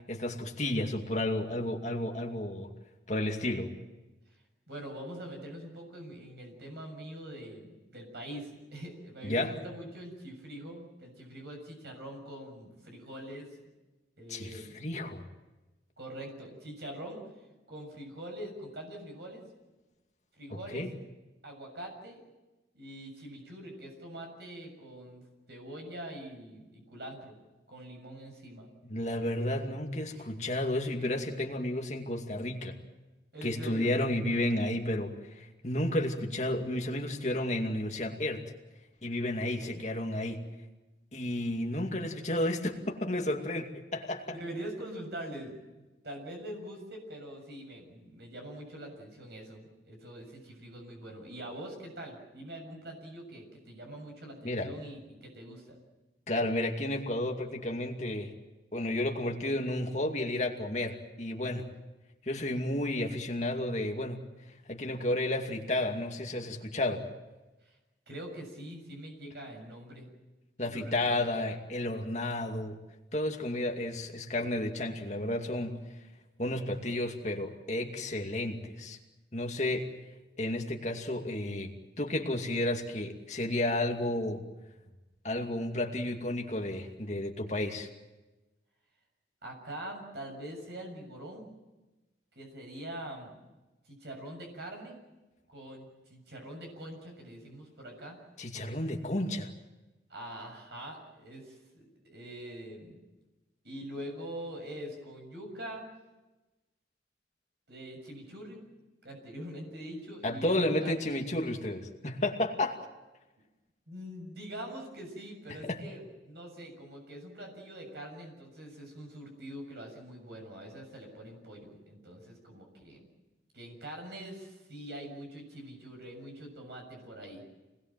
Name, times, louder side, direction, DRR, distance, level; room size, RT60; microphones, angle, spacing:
voice 1, 0.1-2.7 3.1-3.7 9.2-9.6 14.3-15.2 20.7-20.9 28.8-32.7 33.4-38.5 39.0-40.4 41.1-44.3 54.4-54.7 56.3-58.3 58.7-61.7 62.3-64.2 64.7-67.0 70.6-72.8 73.1-75.8 76.4-79.0 79.3-79.9 80.4-84.4 85.2-87.9 98.4-99.5 110.2-112.8 115.7-115.8, left 1 dB, 40° left, 2 dB, 2.4 m, -32 dB
voice 2, 4.7-13.6 14.2-14.8 16.0-17.2 17.7-19.4 20.4-20.9 21.4-22.2 22.7-25.2 25.5-27.4 27.7-28.7 30.1-30.3 33.3-33.9 39.6-39.8 44.3-55.8 67.6-67.8 68.1-70.1 70.6-71.2 89.4-91.5 92.4-93.4 93.9-95.0 95.5-98.2 100.1-103.0 103.6-105.8 107.7-108.6 109.0-111.2 113.9-123.1 123.5-127.4, right 1 dB, 65° right, 2 dB, 7.1 m, -44 dB
27.5 x 20.5 x 7.6 m, 1.1 s
head